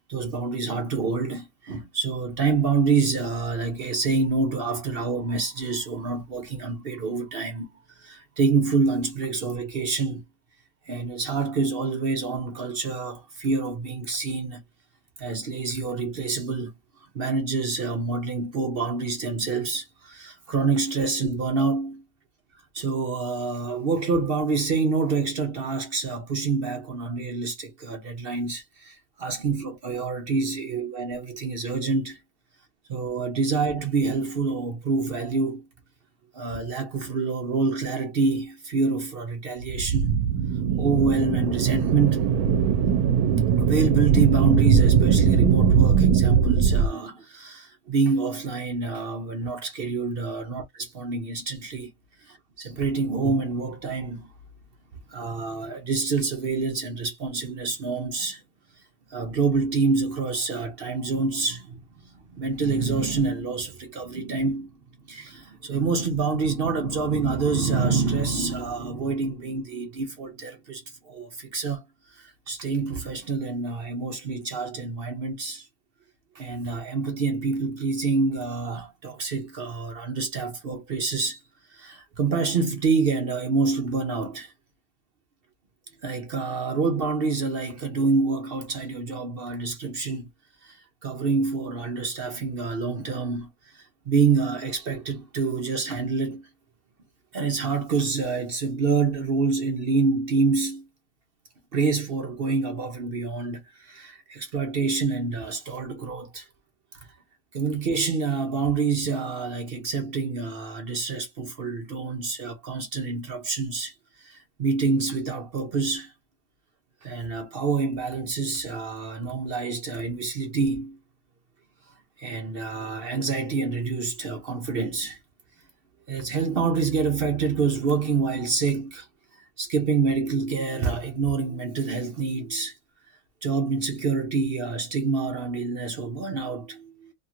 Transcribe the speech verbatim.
those boundaries hard to hold. So time boundaries, uh, like uh, saying no to after hour messages or not working unpaid overtime, taking full lunch breaks or vacation. And it's hard because always on culture, fear of being seen as lazy or replaceable, managers uh, modeling poor boundaries themselves, chronic stress and burnout. So, uh, workload boundaries, saying no to extra tasks, uh, pushing back on unrealistic uh, deadlines, asking for priorities eh, when everything is urgent. So, a desire to be helpful or prove value, uh, lack of role role clarity, fear of uh, retaliation, overwhelm and resentment. Availability boundaries, especially remote work examples, uh, being offline uh, when not scheduled, uh, not responding instantly, separating home and work time, uh, digital surveillance and responsiveness norms, uh, global teams across uh, time zones, mental exhaustion and loss of recovery time. So, emotional boundaries, not absorbing others' uh, stress, uh, avoiding being the default therapist or fixer, staying professional in uh, emotionally charged environments, and uh, empathy and people pleasing, uh, toxic or understaffed workplaces, compassion fatigue, and uh, emotional burnout. Like uh, role boundaries are like uh, doing work outside your job uh, description, covering for understaffing uh, long term, being uh, expected to just handle it. And it's hard because uh, it's blurred roles in lean teams, praise for going above and beyond, exploitation and uh, stalled growth. Communication uh, boundaries, uh, like accepting uh, disrespectful tones, uh, constant interruptions, meetings without purpose, and uh, power imbalances, uh, normalized uh, invisibility, and uh, anxiety and reduced uh, confidence. Its health boundaries get affected because working while sick, skipping medical care, uh, ignoring mental health needs, job insecurity, uh, stigma around illness or burnout,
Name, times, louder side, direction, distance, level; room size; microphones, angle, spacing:
voice 1, 0.1-7.7 8.0-10.2 10.8-14.6 15.2-16.7 17.1-22.0 22.7-32.2 32.9-35.7 36.3-40.1 40.8-42.3 43.6-51.9 52.2-54.3 55.1-58.4 59.1-64.7 65.1-75.7 76.3-81.4 81.7-84.5 86.0-90.3 90.6-96.5 97.3-100.9 101.7-106.5 106.9-107.0 107.5-116.1 117.0-121.0 122.2-125.2 126.1-129.1 129.3-132.8 133.4-137.1, right 4 dB, 55° right, 0.7 m, -27 dB
sound 1, 39.6-46.9, right 7 dB, 85° right, 1.1 m, -20 dB
2.8 x 2.8 x 2.3 m
omnidirectional pair, 1.5 m